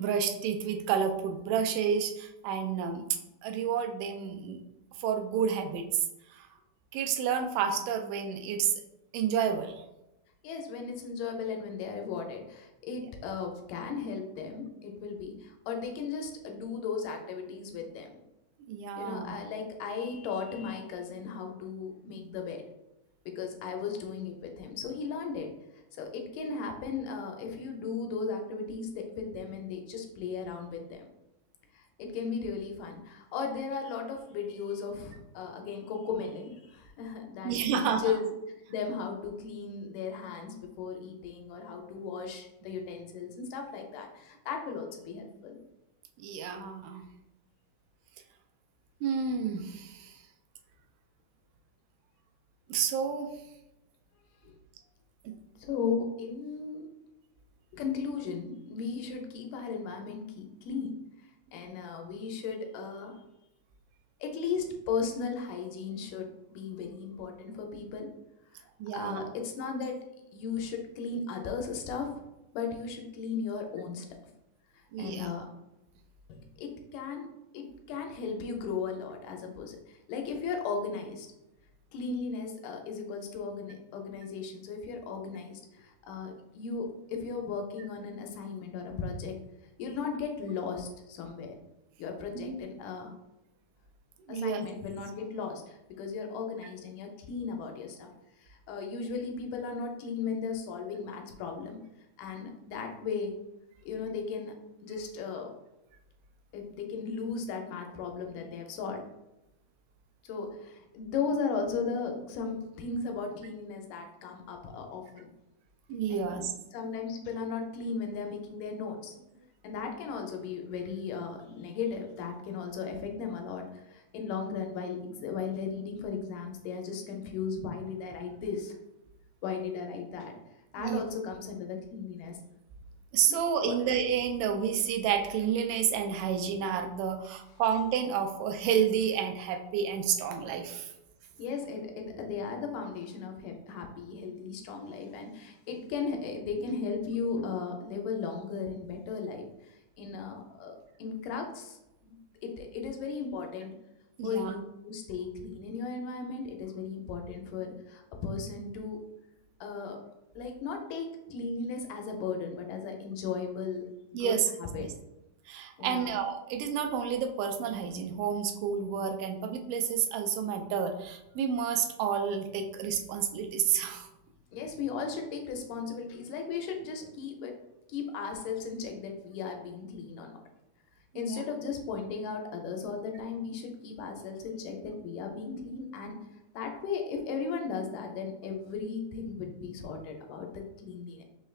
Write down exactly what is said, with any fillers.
brush teeth with colorful brushes, and um, reward them for good habits. Kids learn faster when it's enjoyable. Yes, when it's enjoyable and when they are rewarded, it uh, can help them. It will be, or they can just do those activities with them. You know, I, Yeah. like I taught my cousin how to make the bed because I was doing it with him. So he learned it. So it can happen uh, if you do those activities that with them and they just play around with them. It can be really fun. Or there are a lot of videos of uh, again Cocomelon that Yeah. teaches them how to clean their hands before eating or how to wash the utensils and stuff like that. That will also be helpful. Yeah. Hmm. So, So in conclusion, we should keep our environment keep clean, and uh, we should uh, at least personal hygiene should be very important for people. Uh, yeah. it's not that you should clean others' stuff, but you should clean your own stuff, and Yeah. uh, it can it can help you grow a lot as a person. Like if you're organized, cleanliness uh, is equals to organi- organization. So if you're organized, uh, you if you're working on an assignment or a project, you'll not get lost somewhere. Your project and uh, assignment will not Yes. get lost because you're organized and you're clean about your stuff. Uh, usually people are not clean when they're solving maths problem, and that way, you know, they can just uh, if they can lose that math problem that they have solved. So those are also the some things about cleanliness that come up uh, often. And Yes. sometimes people are not clean when they're making their notes, and that can also be very uh, negative. That can also affect them a lot in long run. While ex- while they're reading for exams, they are just confused, why did I write this, why did I write that. That Yeah. also comes under the cleanliness. So, in the end, uh, we see that cleanliness and hygiene are the fountain of a healthy and happy and strong life. Yes, it, it they are the foundation of hap- happy, healthy, strong life, and it can eh, they can help you uh, live a longer and better life. In uh, uh, in crux, it it is very important for Yeah. you to stay clean in your environment. It is very important for a person to uh, like not take cleanliness as a burden, but as an enjoyable, good Yes, yes, habit. yes. And Yeah. uh, it is not only the personal hygiene, home, school, work, and public places also matter. We must all take responsibilities. Yes, we all should take responsibilities. Like we should just keep it, keep ourselves in check that we are being clean or not. Yeah. Instead of just pointing out others all the time, we should keep ourselves in check that we are being clean. And that way, if everyone does that, then everything would be sorted about the cleanliness.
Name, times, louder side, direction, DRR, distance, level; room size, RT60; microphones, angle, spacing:
voice 1, 0.0-3.1 3.4-4.6 5.0-5.9 6.4-6.5 6.9-8.8 9.1-9.8 12.9-13.0 18.7-19.4 37.4-38.0 46.2-47.0 49.0-50.1 52.7-53.3 55.3-55.4 68.8-69.3 74.9-75.3 92.4-92.6 94.3-94.7 115.9-116.5 130.8-131.0 133.1-140.9 154.2-154.5 164.1-164.5 164.8-164.9 165.5-174.1 181.1-181.4, right 7 dB, 90° right, 5 dB, 2.1 m, -30 dB
voice 2, 10.4-18.1 19.0-22.6 23.3-25.5 26.0-31.1 31.7-38.3 38.7-45.6 54.4-54.5 55.6-56.9 57.7-61.0 61.5-63.2 64.2-68.1 68.6-68.7 68.9-70.0 70.3-72.2 72.5-74.1 75.0-75.5 76.3-77.3 77.5-81.3 81.9-89.4 89.8-91.6 92.0-93.1 94.3-98.1 98.4-101.8 102.2-103.4 103.8-104.6 104.8-105.5 106.5-109.0 110.2-115.3 116.1-128.8 129.4-130.4 130.7-132.4 133.3-133.8 136.2-136.3 141.4-153.7 154.2-159.0 159.6-160.0 160.4-163.9 164.1-164.9 165.8-166.2 174.5-177.6 177.9-180.4 181.2-186.2 186.5-191.2, left 5 dB, 90° left, 3 dB, 2.2 m, -36 dB
5.4 x 2.3 x 3.2 m, 0.90 s
omnidirectional pair, 3.6 m